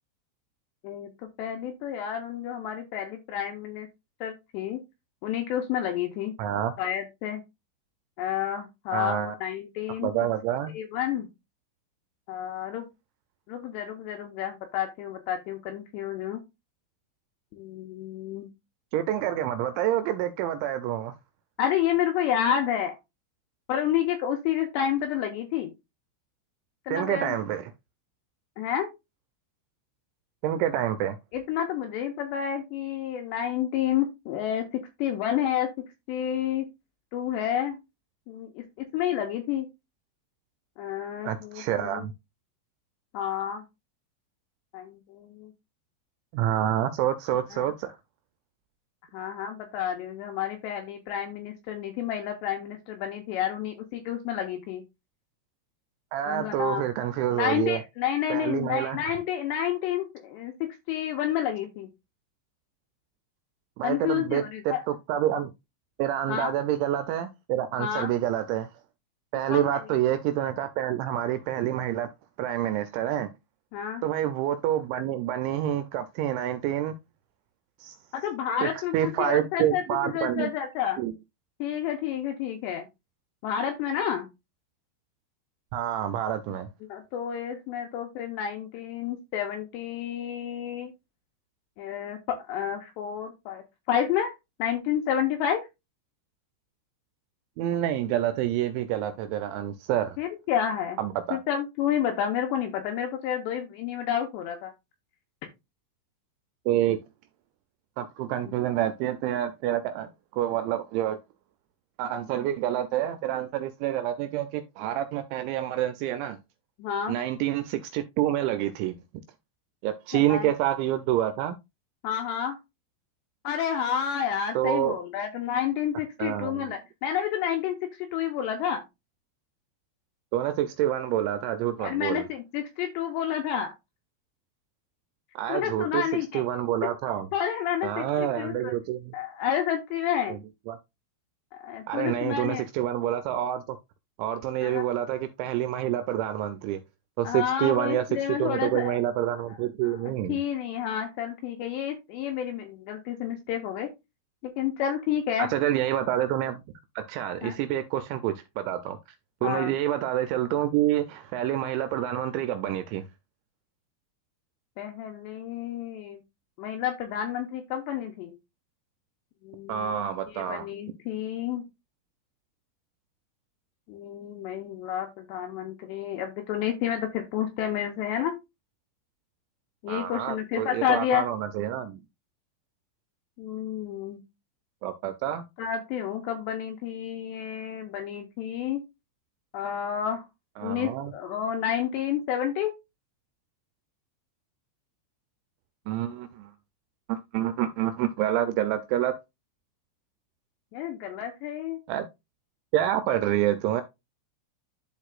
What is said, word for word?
ये तो पहली तो यार उन जो हमारी पहली प्राइम मिनिस्टर थी उन्हीं के उसमें लगी थी हाँ शायद से। आ, हाँ हाँ। अब बता बता। Nineteen sixty one. रुक रुक जा रुक जा रुक जा बताती हूँ बताती हूँ कंफ्यूज हूँ। हम्म, चीटिंग करके मत बताइयो कि देख के बताया तू। अरे ये मेरे को याद है, पर उन्हीं के उसी के टाइम पे तो लगी थी। इतना किन तो के यार। टाइम पे? है। किन के टाइम पे? इतना तो मुझे ही पता है कि नाइनटीन सिक्सटी वन है या सिक्सटी टू है। हम्म, इस इसमें ही लगी थी। अ, अच्छा। हम्म, हाँ। नाइनटीन। हाँ सोच सोच सोच। हाँ हाँ बता रही हूँ, जो हमारी पहली प्राइम मिनिस्टर नहीं थी, महिला प्राइम मिनिस्टर बनी थी यार, उन्हीं उसी के उसमें लगी थी। हाँ उनका तो नाम फिर कंफ्यूज हो रही नाइनटी है। नहीं नहीं नहीं पहली महिला। नाइनटी नाइनटीन सिक्सटी वन में लगी थी। भाई तेरे कंफ्यूज नहीं हो देख, रही तेरे पर। तुक्का भी अं, तेरा हाँ अंदाजा भी गलत है, तेरा आंसर हाँ। भी गलत है। पहली कौन बात तो सी? ये है कि तूने कहा पहल, हमारी पहली महिला प्राइम मिनिस्टर है। हाँ। तो भाई वो तो बनी बनी ही कब थी? नाइनटीन अच्छा भारत में सिक्सटी पूछी, फाइव अच्छा के अच्छा अच्छा बाद अच्छा अच्छा बनी अच्छा अच्छा। थी। ठीक है ठीक है ठीक है। भारत में ना। हाँ भारत में। तो इसमें तो फिर nineteen seventy. Four five five में। Nineteen seventy five. नहीं गलत है, ये भी गलत है तेरा आंसर। फिर क्या है? अब फिर बता। सब तू ही बता, मेरे को नहीं पता, मेरे को तो यार दो ही इन्हीं में डाउट हो रहा था। एक, सबको कंफ्यूजन रहती है, तो यार तेरा का- को मतलब जो है आंसर भी गलत है। तेरा आंसर इसलिए गलत है क्योंकि भारत में पहली इमरजेंसी है ना हाँ नाइनटीन सिक्सटी टू में लगी थी, जब चीन हाँ के साथ युद्ध हुआ था। हाँ हाँ। अरे हाँ यार तो सही बोल रहा है, तो नाइनटीन सिक्सटी टू में ल... अ, मैंने भी तो नाइनटीन सिक्सटी टू ही बोला था। तूने सिक्सटी वन बोला था, झूठ मत अरे मैंने बोल। सिक्सटी टू बोला था। आया तूने झूठे, सुना नहीं सिक्सटी है? वन बोला था। अरे मैंने सिक्सटी हाँ टू। अंडे झूठे। अरे सच्ची में। अ, अरे तूने नहीं, सुना तूने नहीं? सिक्सटी वन बोला था, और तो और तूने ये भी हाँ बोला था कि पहली महिला प्रधानमंत्री। तो सिक्सटी हाँ, वो वन या इसलिए सिक्सटी मैं टू में थोड़ा तो सा। कोई महिला प्रधानमंत्री थी अ, नहीं। थी नहीं, हाँ चल ठीक है, ये ये मेरी गलती से मिस्टेक हो गई, लेकिन चल ठीक है। अच्छा चल यही बता दे तूने। अच्छा हाँ इसी पे एक क्वेश्चन पूछ बताता हूँ। तूने हाँ। यही बता दे चलता हूँ कि पहली महिला प्रधानमंत्री कब बनी थी? पहली महिला प्रधानमंत्री कब बनी थी? हम्म, हाँ ये बता। बनी थी। हम्म, महिला प्रधानमंत्री अभी तूने इसी में तो फिर पूछते हैं मेरे से, है ना? यही हाँ क्वेश्चन हाँ में फिर तो ये फंसा तो दिया। आसान होना चाहिए ना। हम्म। तो अब बता। बताती हूँ कब बनी थी। ये बनी थी आ, उन्नीस हाँ। Nineteen seventy. हम्म, हम्म, हम्म, हम्म, हम्म, गलत गलत गलत। ये गलत है। अ, क्या पढ़ रही है तू?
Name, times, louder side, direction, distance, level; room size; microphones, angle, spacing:
voice 1, 1.4-3.9 4.2-4.8 5.2-6.3 6.8-7.4 8.2-10.1 10.7-11.3 12.3-12.9 13.5-16.4 17.5-18.5 21.6-23.0 23.7-25.7 26.9-27.4 28.6-28.9 31.3-34.6 35.0-35.7 36.1-36.7 37.1-37.8 38.3-39.7 40.8-42.1 43.1-43.7 44.7-45.5 47.5-47.7 49.1-54.8 56.3-56.8 57.3-60.5 60.9-61.9 63.8-64.8 66.3-66.5 67.8-68.1 69.5-69.8 73.7-74.0 78.1-81.0 81.6-82.9 83.4-84.3 86.9-90.9 91.8-94.3 94.6-95.7 100.2-101.0 101.3-104.7 108.4-108.5 116.8-117.2 120.1-120.5 122.0-122.6 123.4-128.8 131.8-133.7 135.5-136.4 137.3-138.7 139.1-140.4 141.5-142.6 144.6-144.8 147.2-149.0 149.5-149.6 149.8-150.0 150.3-153.9 154.4-155.5 157.4-157.6 159.4-159.7 164.8-166.2 166.6-168.3 169.4-170.1 170.3-171.7 173.9-178.3 179.8-181.2 183.4-184.2 185.6-188.8 189.5-190.2 190.6-192.7 200.7-201.8, left 10 dB, 80° left, 2.5 m, -30 dB
voice 2, 6.4-6.7 8.9-9.4 10.0-10.7 18.9-21.1 26.9-27.7 30.4-31.2 41.2-42.1 46.3-48.0 56.1-57.8 58.3-59.2 63.8-65.5 66.0-68.7 69.3-72.1 72.4-73.3 74.0-77.0 77.8-78.0 78.6-80.5 81.0-81.1 85.7-86.7 97.6-100.2 101.0-101.4 106.7-107.0 108.0-111.2 112.0-116.4 117.1-119.0 119.8-121.6 124.5-125.0 126.2-126.7 130.3-132.3 135.4-136.0 136.3-137.3 137.8-139.1 140.3-140.4 140.7-140.8 141.9-143.8 144.2-146.8 147.2-150.4 155.4-156.6 157.0-159.0 159.4-163.0 169.7-170.7 179.9-182.0 184.8-185.5 190.6-191.1 195.9-196.5 197.1-199.2 201.9-202.1 202.7-203.8, right 12 dB, 85° right, 2.7 m, -27 dB
12.0 x 4.2 x 2.4 m
omnidirectional pair, 5.8 m